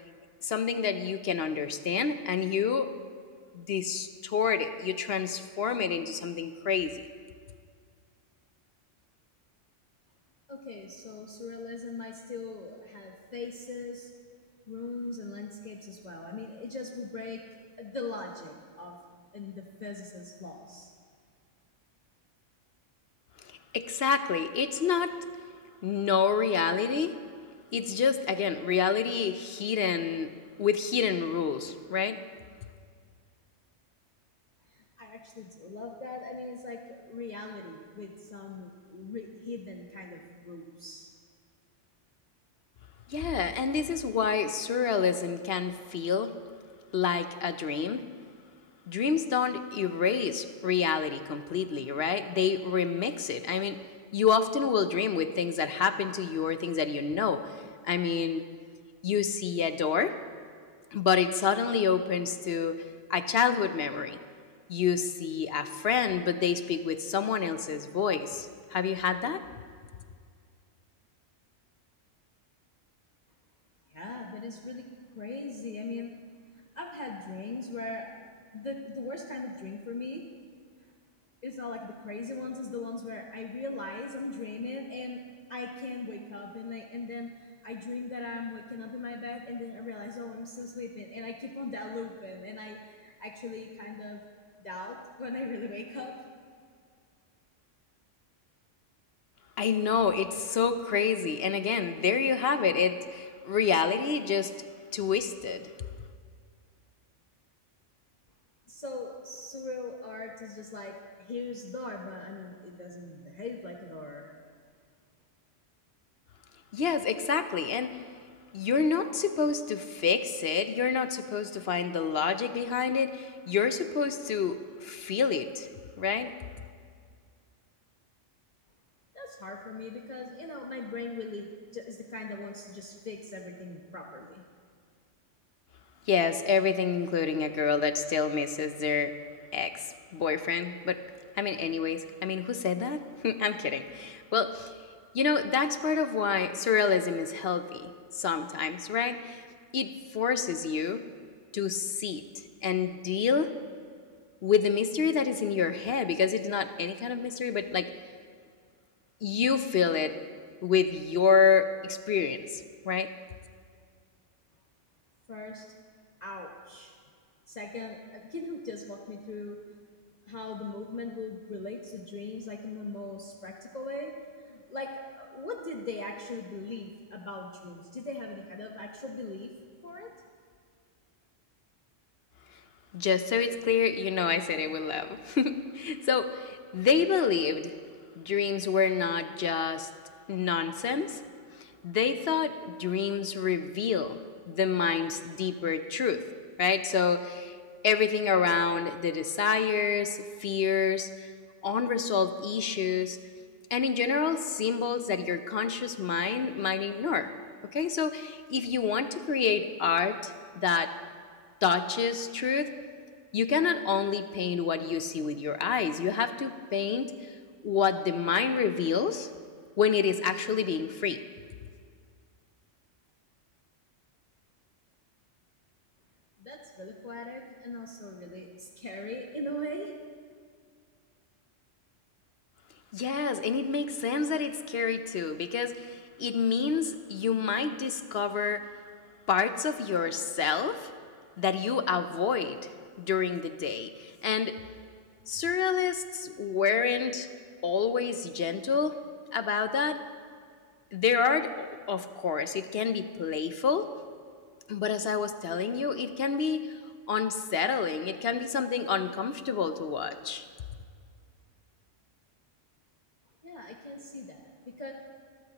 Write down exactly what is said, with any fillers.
something that you can understand, and you distort it, you transform it into something crazy. Okay, so surrealism might still have faces, rooms, and landscapes as well. I mean, it just will break the logic of and the physicist's laws. Exactly. It's not no reality. It's just, again, reality hidden with hidden rules, right? I actually do love that. I mean, it's like reality with some re- hidden kind of rules. Yeah, and this is why surrealism can feel like a dream. Dreams don't erase reality completely, right? They remix it. I mean, you often will dream with things that happen to you or things that you know. I mean, you see a door, but it suddenly opens to a childhood memory. You see a friend, but they speak with someone else's voice. Have you had that? Yeah, that is really crazy. I mean, I've had dreams where the, the worst kind of dream for me is not like the crazy ones, it's the ones where I realize I'm dreaming and I can wake up and like and then I dream that I'm waking up in my bed and then I realize, oh, I'm still sleeping, and I keep on that looping and I actually kind of doubt when I really wake up. I know, it's so crazy. And again, there you have it. It reality just twisted. So surreal art is just like, here's the door, but I mean, it doesn't behave like a door. Yes, exactly. And you're not supposed to fix it. You're not supposed to find the logic behind it. You're supposed to feel it, right? That's hard for me because, you know, my brain really ju- is the kind that wants to just fix everything properly. Yes, everything including a girl that still misses their ex boyfriend. But I mean, anyways, I mean, who said that? I'm kidding. Well, you know, that's part of why surrealism is healthy sometimes, right? It forces you to sit and deal with the mystery that is in your head, because it's not any kind of mystery, but like you feel it with your experience, right? First, ouch. Second, uh, can you just walk me through how the movement would relate to dreams, like in the most practical way? Like, what did they actually believe about dreams? Did they have any kind of actual belief for it? Just so it's clear, you know I said it with love. So they believed dreams were not just nonsense. They thought dreams reveal the mind's deeper truth, right? So everything around the desires, fears, unresolved issues, and in general, symbols that your conscious mind might ignore. Okay, so if you want to create art that touches truth, you cannot only paint what you see with your eyes, you have to paint what the mind reveals when it is actually being free. That's really poetic and also really scary in a way. Yes, and it makes sense that it's scary too, because it means you might discover parts of yourself that you avoid during the day. And surrealists weren't always gentle about that. Their art, of course, it can be playful, but as I was telling you, it can be unsettling. It can be something uncomfortable to watch. Yeah, I can see that because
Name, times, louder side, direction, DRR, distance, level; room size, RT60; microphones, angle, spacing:
voice 1, 0.4-2.9 3.5-7.1 23.4-25.1 25.8-27.1 27.7-30.3 30.6-32.2 43.1-46.3 46.9-48.0 48.9-53.8 54.1-57.4 57.8-58.4 59.0-60.1 60.9-62.8 63.1-64.2 64.7-69.4 99.6-104.5 104.9-105.7 116.7-118.0 118.5-125.7 126.0-126.3 136.1-139.1 139.5-141.0 141.3-144.7 145.1-149.4 149.7-151.0 151.5-152.2 152.6-153.5 154.4-157.9 159.2-160.2 160.6-163.1 182.9-187.7 188.2-189.9 190.3-191.2 191.5-194.2 194.5-196.2 196.6-197.6 197.8-201.3 201.6-203.2 203.7-207.3 207.7-210.9 211.6-212.7 213.3-217.3 217.6-219.3 219.8-221.2 232.9-238.7 239.3-240.9 241.4-242.6 243.0-244.5 245.3-247.3 247.6-248.9 249.3-250.0 250.9-253.9 254.7-256.8 257.1-260.4, left 7 dB, 60° left, 10 dB, 0.9 m, -28 dB
voice 2, 10.5-14.1 14.7-17.4 17.8-19.0 19.3-20.9 34.7-41.1 73.9-74.9 75.1-76.1 76.7-78.1 78.5-80.2 81.4-85.2 85.5-94.2 94.6-96.2 108.7-114.3 129.1-134.4 165.3-165.6 166.2-166.9 167.5-169.6 170.3-179.5 179.8-180.1 226.4-230.0 263.4-264.9, left 3 dB, 35° left, 0 dB, 1.1 m, -39 dB
25.5 x 12.0 x 2.9 m, 2.1 s
omnidirectional pair, 1.3 m